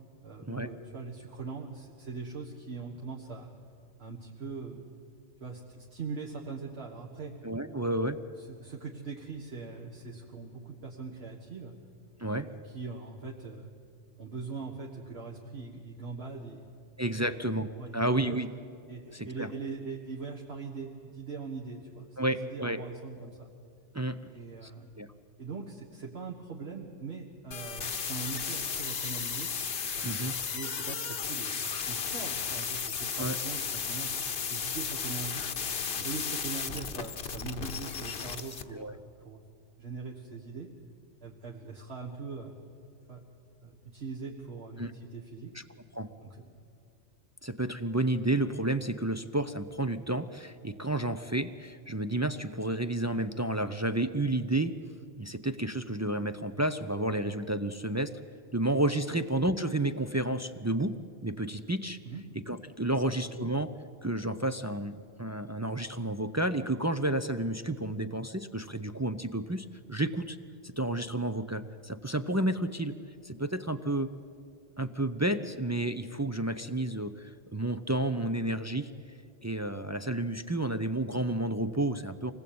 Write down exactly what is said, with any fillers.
euh, Ouais. ou, tu vois, les sucres lents, c'est des choses qui ont tendance à, à un petit peu, tu vois, st- stimuler certains états. Alors après, Ouais, ouais, ouais. euh, ce, ce que tu décris, c'est c'est ce qu'ont beaucoup de personnes créatives Ouais. euh, qui, euh, en fait, euh, ont besoin en fait que leur esprit il, il gambade et, et, Exactement. ouais, il Ah oui, voyage oui, et, c'est et les, clair. et les- et il voyage par idée, d'idée en idée, tu vois. C'est des Ouais, idées ouais. arborescentes comme ça. Mmh. Et, euh, C'est clair. et donc, c'est c'est pas un problème, mais euh, c'est un effet assez canalisé. Mmh. Et peut-être parce que le, le corps, en fait, cette Ouais. façon, simplement, de vider cette énergie, au lieu de cette énergie, ça, ça mobilise sur le cerveau pour, euh, pour générer toutes ces idées, elle, elle- elle sera un peu euh, tu vois, euh, utilisée pour une Mmh. activité physique. Je comprends. Donc, c'est- Ça peut être une bonne idée. Le problème, c'est que le sport, ça me prend du temps. Et quand j'en fais, je me dis, mince, tu pourrais réviser en même temps. Alors, j'avais eu l'idée, et c'est peut-être quelque chose que je devrais mettre en place. On va voir les résultats de ce semestre, de m'enregistrer pendant que je fais mes conférences debout, mes petits pitchs, Mhm. et qu'ensuite que Ça, c'est bien. l'enregistrement, que j'en fasse un, un- un enregistrement vocal, et que quand je vais à la salle de muscu pour me dépenser, ce que je ferai du coup un petit peu plus, j'écoute cet enregistrement vocal. Ça, peut- ça pourrait m'être utile. C'est peut-être un peu, un peu bête, mais il faut que je maximise euh, mon temps, mon énergie. Et euh, à la salle de muscu, on a des mo- grands moments de repos. C'est un peu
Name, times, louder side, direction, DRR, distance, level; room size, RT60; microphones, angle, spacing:
voice 1, 0.2-3.5 4.0-4.8 5.4-7.3 7.8-8.1 8.4-11.8 12.2-13.7 14.2-16.8 17.2-18.5 18.9-23.5 24.3-24.9 25.4-29.5 29.9-35.4 36.0-39.4 39.8-40.7 41.2-42.6 43.1-43.2 43.6-45.5 46.2-46.6 62.1-62.2 62.9-63.5, right 4 dB, 60° right, -2 dB, 1.9 m, -41 dB
voice 2, 7.4-8.2 12.2-12.5 17.0-17.7 17.9-18.5 19.1-19.5 22.2-22.8 23.9-24.2 25.0-25.1 30.0-30.4 33.2-33.4 38.7-38.9 44.8-44.9 45.9-46.1 47.4-54.8 55.2-58.1 58.5-61.0 61.2-62.0 62.5-63.7 64.0-70.4 70.6-72.9 73.2-74.1 74.8-78.9 79.4-82.3, right 1 dB, 20° right, 8 dB, 0.4 m, -31 dB
sound 1, 27.5-38.6, left 6 dB, 55° left, 1.1 m, -34 dB
25.5 x 19.0 x 8.7 m, 2.4 s
omnidirectional pair, 1.2 m